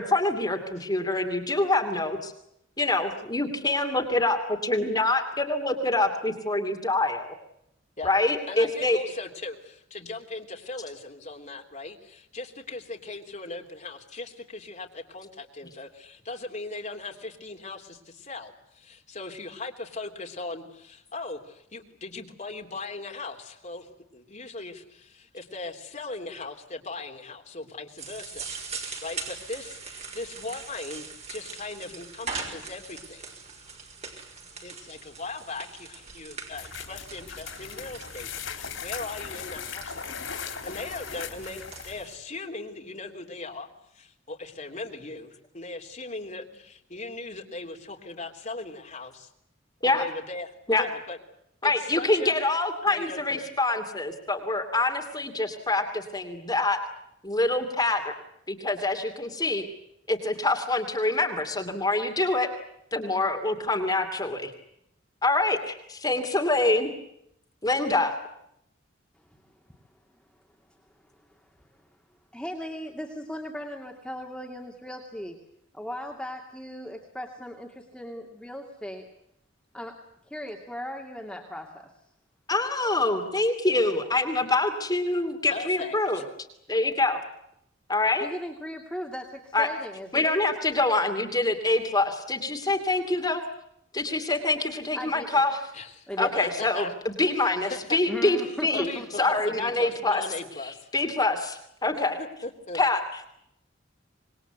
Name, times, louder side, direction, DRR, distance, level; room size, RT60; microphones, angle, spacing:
voice 1, 0.0-2.3 2.8-7.3 8.0-9.0 49.8-50.0 50.7-50.8 51.6-56.8 57.2-58.1 58.5-59.6 60.1-62.5 62.9-64.5 65.2-66.9 67.6-68.1 82.5-86.2 86.7-87.2 87.9-88.3 89.5-89.7 90.1-93.4 93.9-95.6 96.2-98.9 99.2-100.2 100.6-102.2 102.7-103.2, left 2 dB, 20° left, 4 dB, 2.8 m, -25 dB
voice 2, 8.5-33.3 34.6-43.7 43.9-49.3 49.8-51.2 51.6-52.3 52.8-53.5 85.5-86.2 94.1-94.3 95.7-96.1 96.3-96.9 97.4-98.0 98.7-100.9 101.9-102.8, left 3 dB, 40° left, 2 dB, 3.5 m, -39 dB
sound 1, 28.0-42.2, right 4 dB, 35° right, 4.8 m, -41 dB
sound 2, 36.5-42.1, left 7 dB, 85° left, 3.7 m, -38 dB
voice 3, 72.3-75.4 75.7-79.1 79.7-79.9 80.3-81.9 88.2-90.3 94.9-95.4 96.1-96.5 98.1-99.1 99.6-99.8, equal, 5° left, 1 dB, 2.5 m, -37 dB
26.0 x 22.0 x 8.2 m, 0.77 s
head